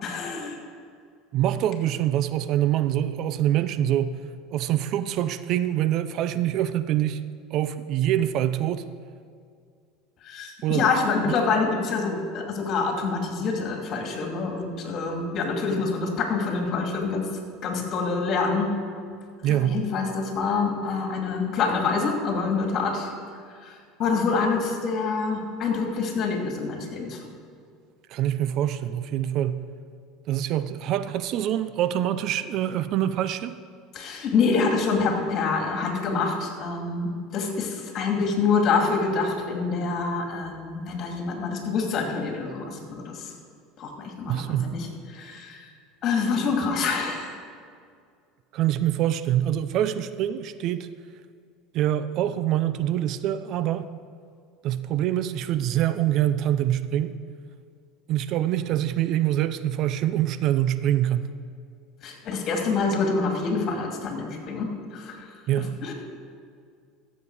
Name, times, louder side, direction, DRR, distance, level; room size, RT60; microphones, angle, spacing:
voice 1, 0.0-0.6 10.2-17.3 17.6-18.7 19.5-23.1 23.5-27.2 33.9-43.3 43.8-45.7 46.0-47.3 62.0-65.3 65.8-65.9, left 4 dB, 50° left, 2 dB, 2.5 m, -26 dB
voice 2, 1.3-4.2 4.5-7.2 7.5-8.9 10.6-10.9 11.2-11.4 19.4-19.8 28.1-29.6 30.3-33.6 44.3-44.7 48.5-50.9 51.7-53.9 54.6-57.1 58.1-61.3 65.5-65.8, right 12 dB, 55° right, 12 dB, 0.5 m, -25 dB
14.5 x 7.4 x 4.8 m, 2.2 s
supercardioid pair, 100°, 0 cm